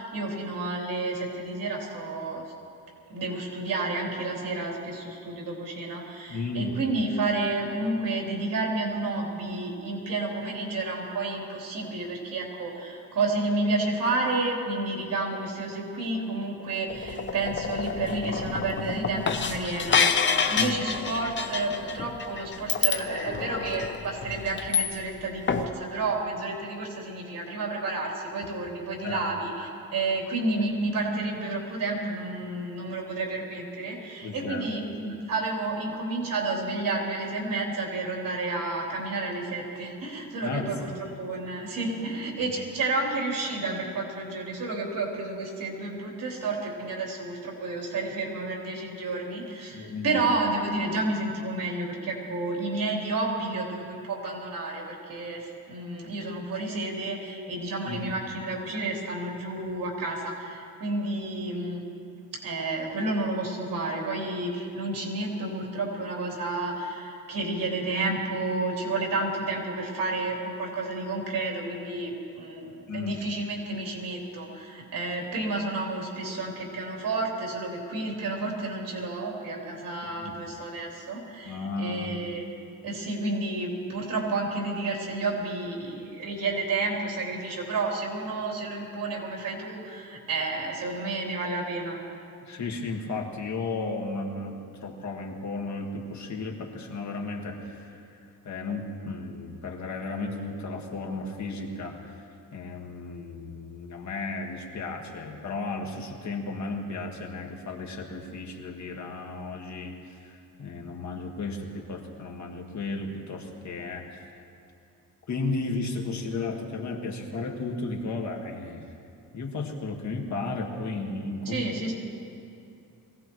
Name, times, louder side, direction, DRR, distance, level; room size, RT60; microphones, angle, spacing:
voice 1, 0.0-2.5 3.1-61.8 62.3-82.5 82.8-92.0 121.4-121.9, right 2 dB, 70° right, -2 dB, 3.5 m, -31 dB
voice 2, 6.3-6.8 20.6-20.7 29.0-29.3 34.2-34.7 40.4-40.8 49.7-50.2 57.9-58.1 72.9-73.2 80.1-80.3 81.4-82.1 92.4-98.1 98.4-102.2 102.5-114.4 115.3-118.9 119.3-121.8, left 3 dB, 55° left, 1 dB, 1.8 m, -34 dB
sound 1, 16.9-25.2 25.5-25.7, left 6 dB, 35° left, 0.7 m, -28 dB
23.0 x 17.0 x 3.1 m, 2.5 s
cardioid pair, 125°, 34 cm